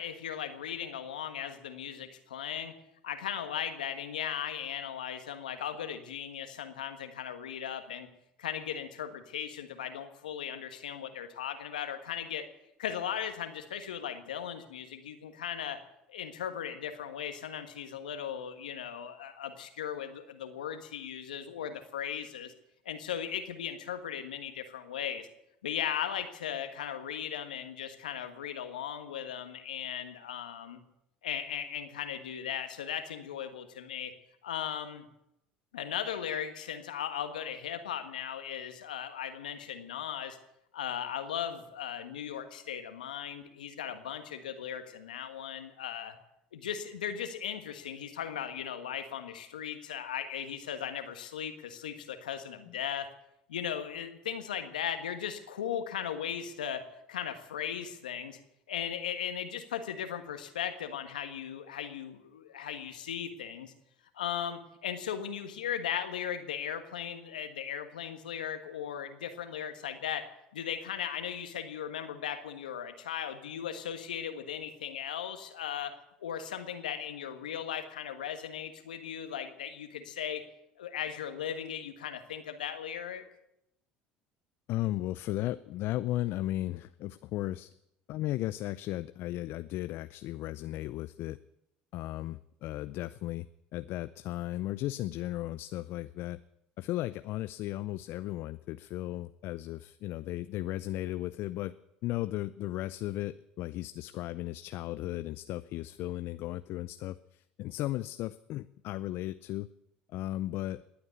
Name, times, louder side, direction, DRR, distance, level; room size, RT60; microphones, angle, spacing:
voice 1, 0.0-2.7 3.0-8.1 8.4-12.4 12.8-15.8 16.1-22.5 22.8-25.3 25.6-30.8 31.2-34.1 34.4-35.1 35.7-40.4 40.7-46.1 46.5-53.1 53.5-58.4 58.7-63.7 64.1-70.2 70.5-80.4 80.8-83.2, left 9 dB, 90° left, 8 dB, 1.5 m, -37 dB
voice 2, 84.7-87.7 88.1-91.4 91.9-93.5 93.7-96.4 96.8-101.7 102.0-109.7 110.1-110.8, left 15 dB, 60° left, 14 dB, 0.5 m, -35 dB
20.0 x 8.8 x 8.3 m, 0.82 s
hypercardioid pair, 75°, 4 cm